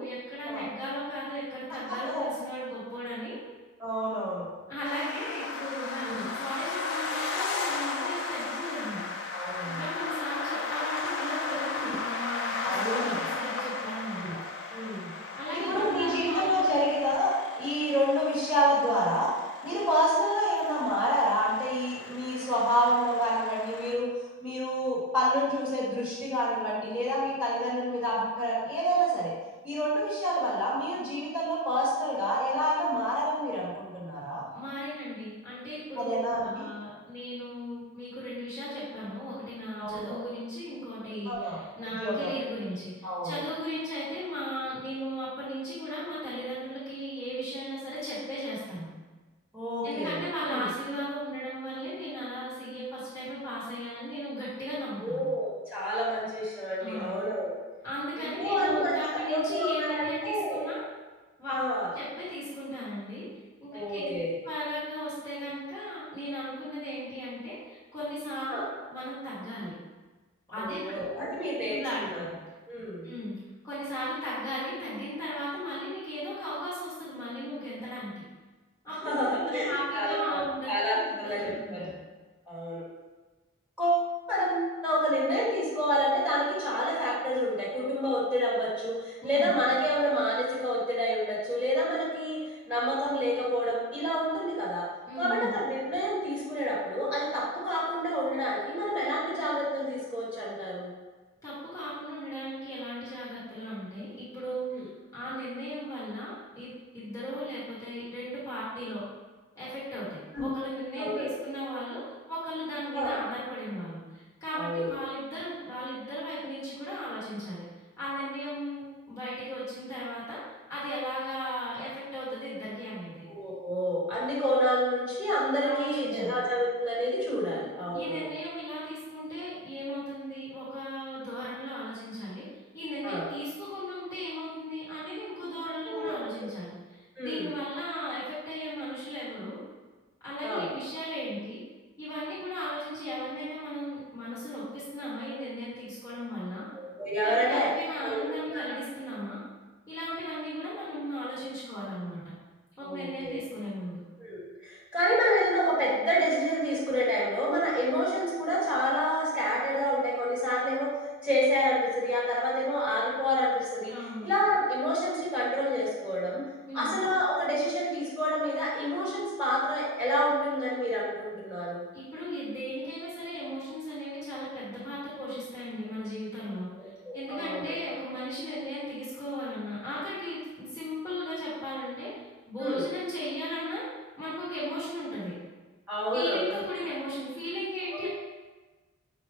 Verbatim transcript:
ఎక్కడ నెగ్గాలో కాదు, ఎక్కడ తగ్గాలో తెలిసినోడు గొప్పోడని. అవునవును. అలాగే ఇప్పుడు మనం హ్మ్. చాయిస్ ఇవ్వకపోతే తగ్గిపోదండి. అవునండి. ఇంకా కొన్ని సార్లు చెప్పాలంటే విలువ పెరుగుతుంది. మనం అవును. అవసరమైనప్పుడు సరే చెప్పామన్నప్పుడు. హ్మ్. అలాగే ఇప్పుడు ఇప్పుడు మీ నాకు జీవితంలో జరిగిన ఈ రెండు విషయాల ద్వారా మీరు పర్సనల్‌గా ఏమన్నా మారారా? అంటే ఈ మీ స్వభావంలో కానివ్వండి, మీరు మీరు పనులను చూసే దృష్టి కానివ్వండి, లేదా మీ తల్లిదండ్రుల మీద అభిప్రాయం ఏదైనా సరే. ఈ రెండు విషయాల వల్ల మీరు జీవితంలో పర్సనల్‌గా ఎలా అన్నా మారారని మీరనుకుంటున్నారా? మారానండి. అంటే ఇప్పుడు అదెలా అండి? ఆహ్, నేను మీకు రెండు విషయాలు చెప్తాను. ఒకటి నా అవును. చదువు గురించి, ఇంకోటి ఆ! నా ఉద్యోగం. కెరీర్ గురించి. అవును. చదువు గురించయితే మా నేను అప్పటినుంచి కూడా మా తల్లిదండ్రులకి ఏ విషయమైనా సరే చెప్పే చేస్తాను. ఓకే. ఎందుకంటే వాళ్ళ హ్మ్. ఆశీర్వాదం ఉండడం వల్లే నేనలా సీఏ ఫస్ట్ టైమే పాసయ్యానని నేను గట్టిగా నమ్ముతాను. ఓహ్! చాలా మంచి విషయం ఆ! అండి. అవునవును. అందుకని ఇప్పుడు నేను అంత ఇంకా అప్పటి నుంచి ఏ నిర్ణయం చదువుకున్నారంటే తీసుకున్నా ఆ! వాళ్ళతో చెప్పే తీసుకుంటానండి. ఇంకా కెరీర్ ఓకే. పరంగా వస్తే గనక నేననుకున్నది ఏంటి అంటే, కొన్నిసార్లు ఆ! మనం తగ్గాలి. అదే ఓహ్! మనకి అది మీరు జీవితంలో నేర్చుకున్నారు. హ్మ్. హ్మ్. కొన్నిసార్లు తగ్గాలి. తగ్గిన తర్వాత మళ్ళీ నీకేదో ఒక అవకాశం వస్తది మళ్ళీ నువ్వు గెంతడానికి. అప్పుడు నువ్వింకా హ్యాపీగా చాలా బావుంది. చాలా ఉండొచ్చు. అద్భుతంగా చెప్పారు. ముందుకెళ్తుంటావు. అవును. కొ మనం ఒక నిర్ణయం తీసుకోవాలంటే దానికి చాలా ఫ్యాక్టర్స్ ఉంటాయి. కుటుంబ ఒత్తిడి అవ్వచ్చు, లేదా హ్మ్. మనకేమన్నా మానసిక ఒత్తిడి అయి ఉండొచ్చు, లేదా మనకి నమ్మకం లేకపోవడం ఇలా ఉంటుంది కదా! హ్మ్. కాబట్టి హ్మ్. ఒక నిర్ణయం తీసుకునేటప్పుడు అది తప్పు కాకుండా ఉండడానికి మనం ఎలాంటి జాగ్రత్తలు తీసుకోవచ్చంటారు? తప్పు కాకుండా ఉండడానికి ఎలాంటి జాగ్రత్తలు అంటే, ఇప్పుడు హ్మ్. ఆ నిర్ణయం వల్ల ఇద్ ఇద్దరో లేపోతే రెండు పార్టీలో ఎఫెక్ట్ అవుతాయి. హ్మ్. ఒకళ్ళు నిర్ణయం అవునండి. తీసుకున్న వాళ్ళు, ఒకళ్ళు దాని మీద ఆ! ఆధారపడిన వాళ్ళు. కాబట్టి అవును. వాళ్ళిద్దరు వాళ్ళిద్దరి వైపు నుంచి కూడా ఆలోచించాలి. ఆ నిర్ణయం బయటికి వచ్చిన తర్వాత అది ఎలాగా ఎఫెక్ట్ అవుతది ఇద్దరికీ అనేది. ఓహో! అన్ని కోణాల నుంచి అందరికి ఎలా ఆలోచించాలి. జరుగుతుందనేది చూడాలి. ఈ అవును. నిర్ణయం ఇలా తీసుకుంటే ఏమవుతుంది? ఒక ధోరణిలో ఆలోచించాలి. ఈ ఆ! నిర్ణయం తీసుకోకుండా ఉంటే ఏమవుతుంది? అనేది ఇంకో ధోరణిలో కూడా ఓకే. ఆలోచించాలి. హ్మ్. దీనివల్ల ఎఫెక్ట్ అయ్యే మనుషులెవరు? అలాగే ఈ ఆ! విషయాలేంటి? ఇవన్నీ కూడా ఆలోచించి ఎవరినైనా మనం మనసు నొప్పిస్తున్నామా ఈ నిర్ణయం తీసుకోవడం వల్ల? లేదా ఎవరైనా ఎవరికైనా ఎఫెక్ట్ ఆనందాన్ని అవుతున్నారా? కలిగిస్తున్నామా? ఇలాంటివన్నీ గూడా మనం ఆలోచించుకోవాలనమాట. ఒక నిర్ణయం ఓకే. తీసుకునే ముందు. హ్మ్. కానీ మనం ఏదైనా ఒక పెద్ద డెసిషన్ తీసుకునే టైంలో మన ఎమోషన్స్ కూడా చాలా స్కాటర్డ్‌గా ఉంటాయి. కొన్నిసార్లేమో చేసేయాలనిపిస్తది. ఆ తర్వాతేమో ఆగిపోవాలనిపిస్తది. అవును. ఇలా మనం ఎమోషన్స్‌ని కంట్రోల్ జేసుకోవడం హ్మ్. అసలా ఒక డెసిషన్ తీసుకోవడం మీద ఎమోషన్స్ పాత్ర ఎలా ఉంటుందని మీరనుకుంటున్నారు? ఇప్పుడు ఎ దేనికైనా సరే ఎమోషన్స్ అనేవి చాలా పెద్ద పాత్ర పోషిస్తాయండి మన జీవితంలో. ఓహో! ఎందుకంటే అవునండి. ఒక మనిషి నిర్ణయం తీసుకోవాలన్నా ఆఖరికి సింపుల్‌గా చెప్పాలంటే హ్మ్. భోజనం చెయ్యాలన్నా మనకొక ఎమోషన్ ఉంటది. ఫీలింగ్‌తో అవునవును. కూడిన ఎమోషన్. ఫీలింగ్ ఏంటి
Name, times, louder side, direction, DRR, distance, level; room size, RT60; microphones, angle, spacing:
voice 1, 0.0-3.4 4.7-9.1 9.6-14.3 15.3-16.9 34.5-48.9 49.8-55.2 56.8-57.1 57.8-60.8 61.4-61.5 61.9-63.3 63.6-64.1 64.4-68.6 68.9-69.7 70.5-72.4 73.0-73.4 73.6-78.2 78.8-81.9 89.2-89.5 95.1-95.5 101.4-109.0 109.6-117.6 118.0-120.4 120.7-123.2 125.6-126.3 127.9-139.6 140.2-141.6 142.0-146.7 147.2-149.4 149.9-152.2 152.8-154.0 163.9-164.3 166.7-166.9 171.9-182.1 182.5-183.9 184.1-185.3 186.1-188.1, equal, 15° left, -10 dB, 1.1 m, -36 dB
voice 2, 3.8-4.5 6.0-6.3 9.3-9.8 11.8-11.9 12.6-13.1 14.2-14.3 14.7-15.1 15.7-19.3 19.6-24.1 24.4-29.3 29.6-34.4 35.9-36.6 39.8-40.2 41.2-41.6 42.0-42.3 43.0-43.3 49.5-50.2 50.4-50.6 55.0-57.6 58.2-58.9 59.3-60.7 61.5-61.9 63.7-64.3 68.5-68.7 70.6-72.3 72.7-73.1 79.0-81.9 82.5-82.9 83.8-94.9 95.2-100.9 103.3-103.4 104.7-104.8 110.3-110.5 111.0-111.3 112.9-113.2 114.5-114.9 123.3-128.3 133.0-133.2 135.8-136.5 137.2-137.5 140.4-140.7 146.7-147.7 148.0-148.6 152.8-153.4 154.2-160.9 161.2-163.9 164.2-166.5 166.7-171.8 176.8-177.8 182.6-182.8 185.9-186.6 187.9-188.1, equal, 5° right, -9 dB, 1.2 m, -29 dB
sound 1, 4.8-24.0, left 4 dB, 60° left, 0.4 m, -35 dB
5.4 x 2.2 x 3.3 m, 1.2 s
head